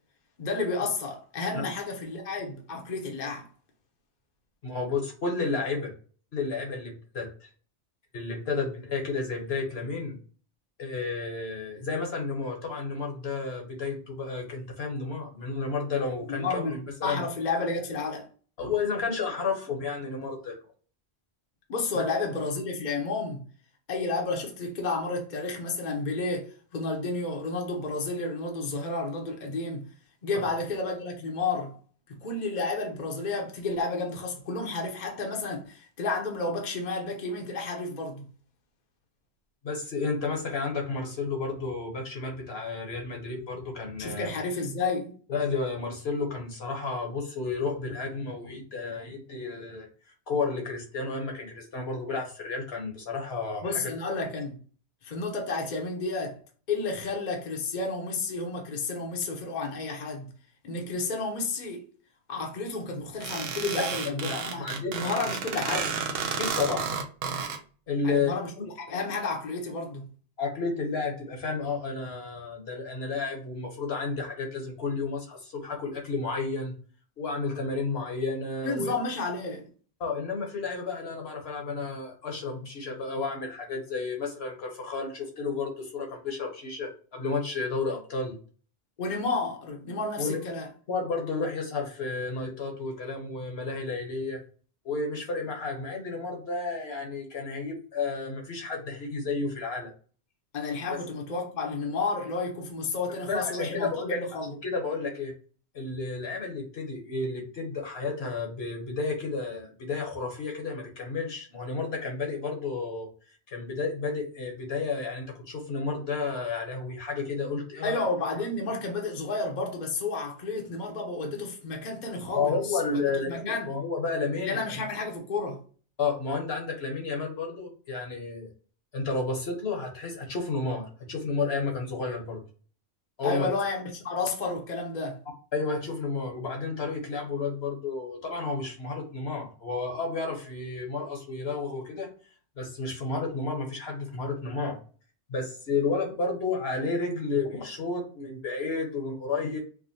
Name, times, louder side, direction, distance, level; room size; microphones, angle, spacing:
voice 1, 0.4-3.5 16.3-18.3 21.7-23.4 23.9-29.9 30.2-31.8 32.1-38.2 44.0-45.1 53.6-54.6 55.0-56.4 56.7-60.3 60.6-61.8 62.3-64.7 64.9-66.0 68.0-68.5 68.8-70.1 78.6-79.7 89.0-90.7 100.5-104.5 117.8-123.0 123.3-123.7 124.4-125.6 133.2-135.2, left 3 dB, 50° left, 0.8 m, -31 dB
voice 2, 4.6-5.9 6.3-7.5 8.1-10.2 10.8-17.2 18.6-20.6 21.9-22.0 39.6-44.3 45.3-49.9 50.3-53.8 64.0-65.0 66.4-66.9 67.9-68.3 70.4-76.7 77.2-78.9 80.0-88.3 90.2-90.4 90.9-94.4 94.8-99.9 103.3-105.3 105.7-113.1 113.5-118.0 122.3-124.6 126.0-128.5 128.9-132.4 133.2-133.5 135.5-142.1 142.6-144.8 145.3-149.6, left 4 dB, 65° left, 1.2 m, -31 dB
sound 1, 63.2-67.6, right 6 dB, 65° right, 0.8 m, -32 dB
4.8 x 2.1 x 2.7 m
omnidirectional pair, 1.1 m